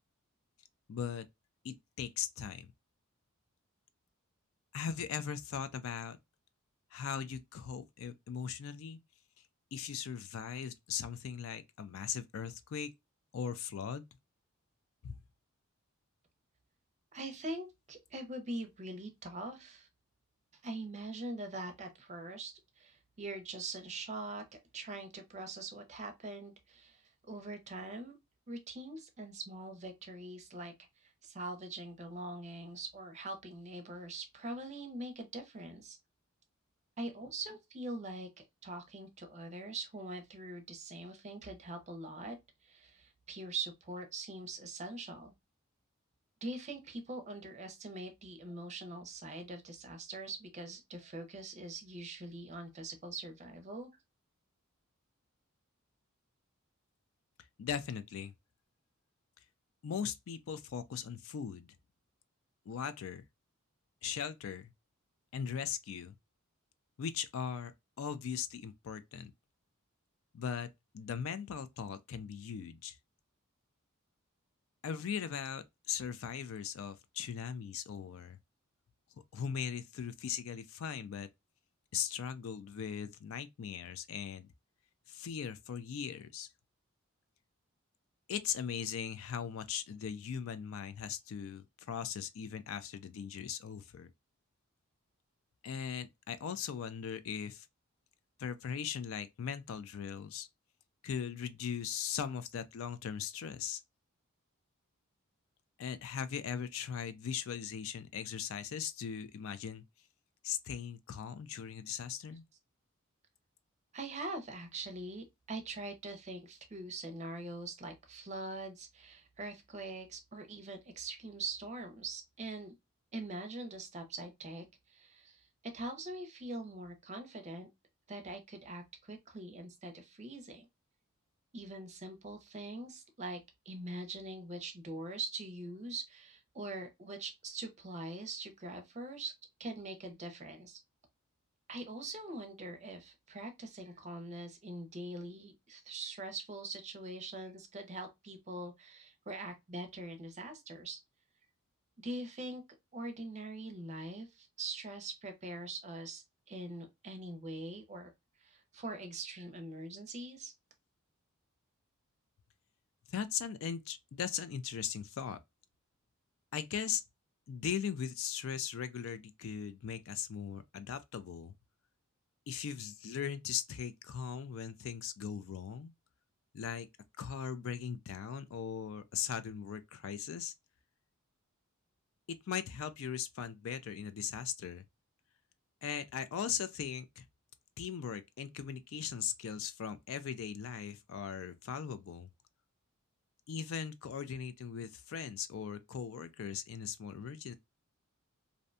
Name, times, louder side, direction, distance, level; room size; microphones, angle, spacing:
voice 1, 0.9-1.3 1.6-2.7 4.7-6.2 6.9-9.0 9.7-12.9 13.3-14.0 15.0-15.2 57.6-58.3 59.8-61.7 62.7-63.2 64.0-64.7 65.3-66.1 67.0-69.3 70.3-70.7 70.9-73.0 74.8-78.4 79.3-81.3 81.9-84.5 85.1-86.5 88.3-94.1 95.6-97.7 98.4-100.5 101.0-103.8 105.8-109.8 110.4-112.4 163.1-165.4 166.5-167.0 167.5-171.5 172.5-175.9 176.5-176.9 177.2-180.5 182.3-184.8 185.8-187.2 187.8-192.3 193.5-197.5, left 8 dB, 70° left, 0.3 m, -39 dB
voice 2, 17.1-19.9 20.6-24.4 24.7-27.0 27.3-28.2 28.5-30.7 31.0-36.0 37.0-38.3 38.6-42.4 42.6-45.3 46.4-53.9 113.9-122.7 123.1-127.7 128.1-130.7 131.5-133.4 133.7-139.3 139.6-140.8 141.7-151.0 152.0-152.6 152.9-158.1 158.4-160.5, right 2 dB, 30° right, 0.5 m, -43 dB
2.5 x 2.1 x 2.5 m
head